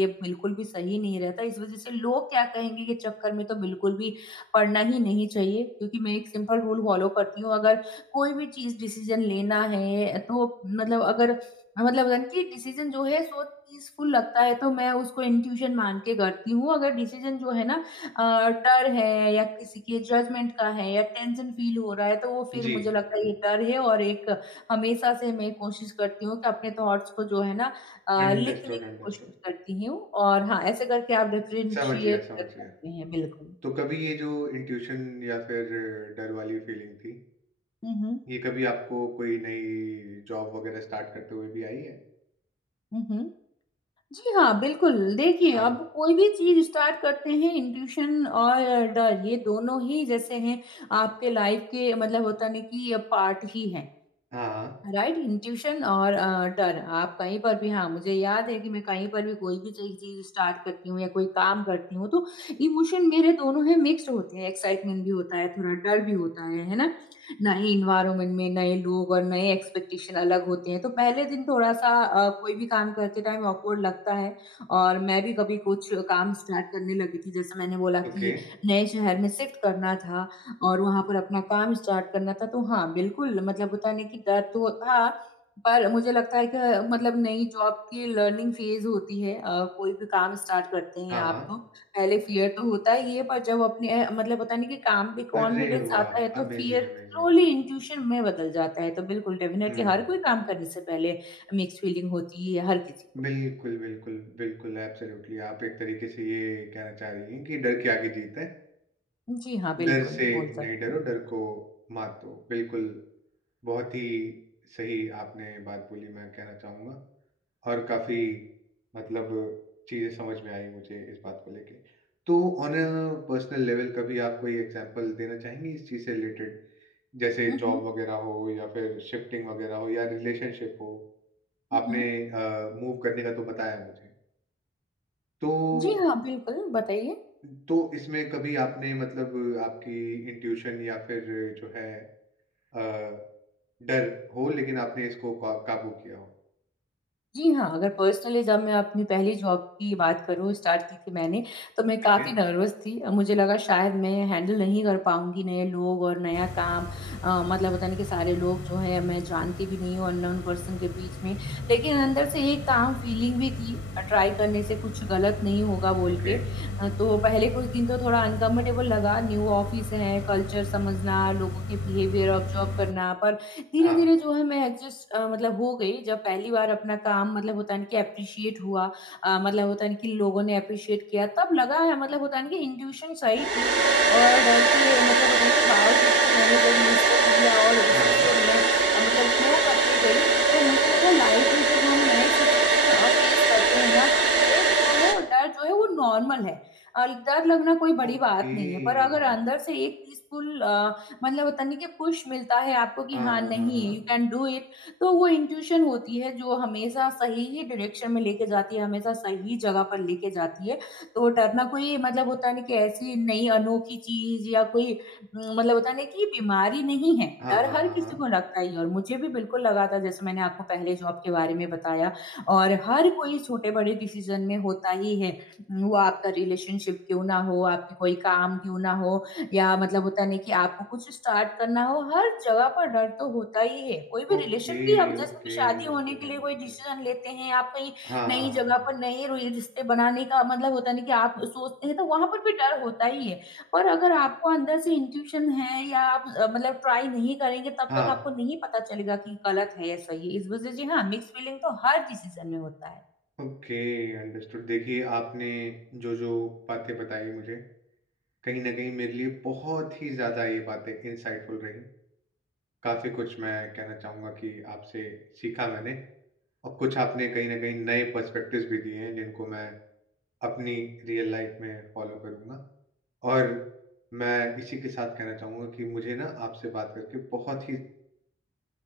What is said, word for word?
ये बिल्कुल भी सही नहीं रहता। इस वज़ह से लोग क्या कहेंगे के चक्कर में तो बिल्कुल भी पड़ना ही नहीं चाहिए, क्योंकि मैं एक सिंपल रूल फ़ॉलो करती हूँ, अगर कोई भी चीज़ डिसीज़न लेना है तो मतलब अगर मतलब होता है ना कि डिसीज़न जो है सो पीसफुल लगता है तो मैं उसको इंट्यूशन मान के करती हूँ। अगर डिसीज़न जो है ना अ, डर है या किसी के जजमेंट का है या टेंशन फ़ील हो रहा है, तो वो फिर जी। मुझे लगता है ये डर है और एक हमेशा से मैं कोशिश करती हूँ कि अपने थॉट्स को जो है ना अ, लिखने अंडरस्टूड, की कोशिश अंडरस्टूड। करती हूँ और हाँ, ऐसे करके आप समझ गया, डिफरेंशिएट कर समझ गया। सकते हैं, बिल्कुल। तो कभी ये जो इंट्यूशन या फिर डर वाली फीलिंग थी, हुँ, हुँ। ये कभी आपको कोई नई जॉब वगैरह स्टार्ट करते हुए भी आई है? हुँ, हुँ। जी हाँ, बिल्कुल। देखिए, हाँ। अब कोई भी चीज़ स्टार्ट करते हैं इंट्यूशन और डर ये दोनों ही जैसे हैं आपके लाइफ के मतलब होता है ना कि पार्ट ही हैं। हाँ, हाँ। राइट? इंट्यूशन और अ, डर आप कहीं पर भी हाँ, मुझे याद है कि मैं कहीं पर भी कोई भी चीज़ चीज़ स्टार्ट करती हूँ या कोई काम करती हूँ तो इमोशन मेरे दोनों हैं मिक्स्ड होते हैं, एक्साइटमेंट भी होता है, थोड़ा डर भी होता है, है ना? नए एनवायरनमेंट में नए लोग और नए एक्सपेक्टेशन अलग होते हैं, तो पहले दिन थोड़ा-सा अ, कोई भी काम करते टाइम ऑकवर्ड लगता है और मैं भी कभी कुछ काम स्टार्ट करने लगी थी, जैसे मैंने बोला ओके। कि नए शहर में शिफ्ट करना था और वहाँ पर अपना काम स्टार्ट करना था, तो हाँ, बिल्कुल मतलब होता है ना कि डर तो था, पर मुझे लगता है कि मतलब नई जॉब की लर्निंग फेज़ होती है अ, कोई भी काम स्टार्ट करते हैं हाँ, आप हाँ। तो, पहले फ़ियर तो होता ही है, पर जब अपने अ, मतलब होता है ना कि काम पे अरे कॉन्फिडेंस वाह! आता है, तो fear amazing, amazing. Slowly intuition में बदल जाता है। तो बिल्कुल डेफ़िनेटली हर कोई हुँ। काम करने से पहले मिक्स्ड फीलिंग होती है हर किसी को। बिल्कुल, बिल्कुल, बिल्कुल, एब्सोल्यूटली आप एक तरीके से ये कहना चाह रही हैं कि डर के आगे जीत है। जी हाँ, डर बिल्कुल से बोल नहीं सकते हैं। डरो, डर को मात दो। बिल्कुल, बहुत ही सही आपने बात बोली मैं कहना चाहूँगा और काफ़ी मतलब चीज़ें समझ में आई मुझे इस बात को लेके। तो ऑन अ पर्सनल लेवल कभी आप कोई एग्ज़ाम्पल देना चाहेंगी इस चीज़ से रिलेटेड? जैसे हुँ, हुँ। जॉब वग़ैरह हो या फिर शिफ्टिंग वग़ैरह हो या रिलेशनशिप हो? हुँ, आपने हुँ। अ, मूव करने का तो बताया मुझे। तो जी हाँ, बिल्कुल, बताइए? तो इसमें कभी आपने मतलब आपकी इंट्यूशन या फिर जो है अ, डर हो लेकिन आपने इसको का काबू किया हो? जी हाँ, अगर पर्सनली जब मैं अपनी पहली जॉब की बात करूँ स्टार्ट की थी मैंने, तो मैं ठीक है। काफ़ी नर्वस थी। अ, मुझे लगा शायद मैं हैंडल नहीं कर पाऊँगी नए लोग और नया काम अ, मतलब होता है ना कि सारे लोग जो हैं मैं जानती भी नहीं हूँ अननोन पर्सन के बीच में। लेकिन अंदर से एक काम फीलिंग भी थी अ, ट्राई करने से कुछ गलत नहीं होगा बोल ओके। के। अ, तो पहले कुछ दिन तो थोड़ा अनकम्फर्टेबल लगा, न्यू ऑफ़िस है, कल्चर समझना, लोगों के बिहेवियर ऑब्ज़र्व करना, पर हाँ। धीरे-धीरे जो है मैं एडजस्ट अ, मतलब हो गई। जब पहली बार अपना काम मतलब होता है ना कि एप्रिशिएट हुआ अ, मतलब होता है ना कि लोगों ने एप्रिशिएट किया, तब लगा है मतलब होता है ना कि इंट्यूशन सही थी और डर के मतलब होता है ना कि बावजूद भी मैंने जब इनिशिएट लिया और हाँ, उसी हाँ। से मैं अ, मतलब ग्रो करते गई, तो मुझे लगा लाइफ में जब हम नए सिचुएशन अ, फेस करते हैं ना, तो एक जो है वो डर जो है वो नॉर्मल है। अ, डर लगना कोई बड़ी बात ओके। नहीं है, पर अगर अंदर से एक पीसफुल अ, मतलब होता नहीं कि पुश मिलता है आपको कि हाँ, हाँ हाँ, हाँ, नहीं हाँ। यू कैन डू इट, तो वो इंट्यूशन होती है जो हमेशा सही ही डायरेक्शन में लेके जाती है, हमेशा सही जगह पर लेके जाती है। तो डरना कोई मतलब होता है ना कि ऐसी नई अनोखी चीज़ या कोई उम, मतलब होता है ना कि बीमारी नहीं है। हाँ, डर हाँ, हर हाँ, किसी हाँ। को लगता ही है और मुझे भी बिल्कुल लगा था जैसे मैंने आपको पहले जॉब के बारे में बताया और हर कोई छोटे-बड़े डिसीज़न में होता ही है। उम, वो आपका रिलेशनशिप क्यों ना हो, आपकी कोई काम क्यों ना हो या मतलब होता नहीं कि आपको कुछ स्टार्ट करना हो, हर जगह पर डर तो होता ही है। कोई भी ओके, रिलेशन भी अब जैसे कि ओके, शादी होने के ओके, लिए कोई ओके। डिसीजन लेते हैं, आप कहीं हाँ, हाँ, नई हाँ। जगह पर नए रि रिश्ते बनाने का मतलब होता नहीं कि आप सोचते हैं, तो वहाँ पर भी डर होता ही है। पर अगर आपको अंदर से इंट्यूशन है या आप अ, मतलब ट्राई नहीं करेंगे, तब तक हाँ। आपको नहीं पता चलेगा कि गलत है या सही है। इस वजह से हाँ, मिक्स्ड फीलिंग तो हर डिसीजन में होता है। Okay, understood. देखिए, आपने जो-जो बातें बताई मुझे, कहीं न कहीं मेरे लिए बहुत ही ज़्यादा ये बातें इंसाइटफुल रहीं। काफ़ी कुछ मैं कहना चाहूँगा कि आपसे सीखा मैंने और कुछ आपने कहीं न कहीं नए पर्सपेक्टिव्स भी दिए हैं, जिनको मैं अपनी रियल लाइफ़ में फ़ॉलो करूँगा। और मैं इसी के साथ कहना चाहूँगा कि मुझे ना आपसे बात करके बहुत ही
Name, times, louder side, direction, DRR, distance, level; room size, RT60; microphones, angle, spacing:
voice 1, 0.0-11.3 11.8-19.5 19.9-28.8 29.0-29.1 29.4-32.2 32.8-33.5 37.8-38.2 42.9-43.3 44.1-53.9 54.8-60.5 60.8-66.9 67.2-69.6 69.9-78.3 78.6-85.1 85.6-91.6 91.9-96.9 97.1-102.8 109.3-110.5 127.5-127.8 131.9-132.0 135.7-137.2 147.3-150.8 151.1-183.7 184.1-196.6 196.9-252.9, left 3 dB, 25° left, 7 dB, 0.3 m, -26 dB
voice 2, 28.2-29.3 31.7-32.7 33.6-37.1 38.3-42.0 45.5-45.7 54.3-54.7 78.0-78.4 91.1-91.5 95.3-97.2 99.6-100.1 103.1-108.5 109.8-111.6 111.9-113.0 113.6-114.4 114.7-117.0 117.6-118.4 118.9-119.5 119.9-121.8 122.3-126.5 127.1-131.0 131.7-133.9 135.4-136.0 137.4-142.0 142.7-143.2 143.8-146.3 152.2-152.3 166.2-166.4 173.8-174.0 187.9-188.3 198.0-198.1 198.4-199.3 203.1-204.0 217.4-218.2 234.3-236.7 238.1-238.6 247.9-248.1 253.4-257.6 258.4-261.8 262.8-266.0 266.8-269.7 270.4-272.6 273.2-273.6 274.1-277.8, equal, 40° right, 3 dB, 1.3 m, -31 dB
sound 1, 156.3-172.9, left 2 dB, 75° left, 0.7 m, -34 dB
Domestic sounds home sounds, 183.3-195.1, right 3 dB, 80° right, 1.5 m, -20 dB
15.0 x 5.2 x 2.7 m, 0.76 s
head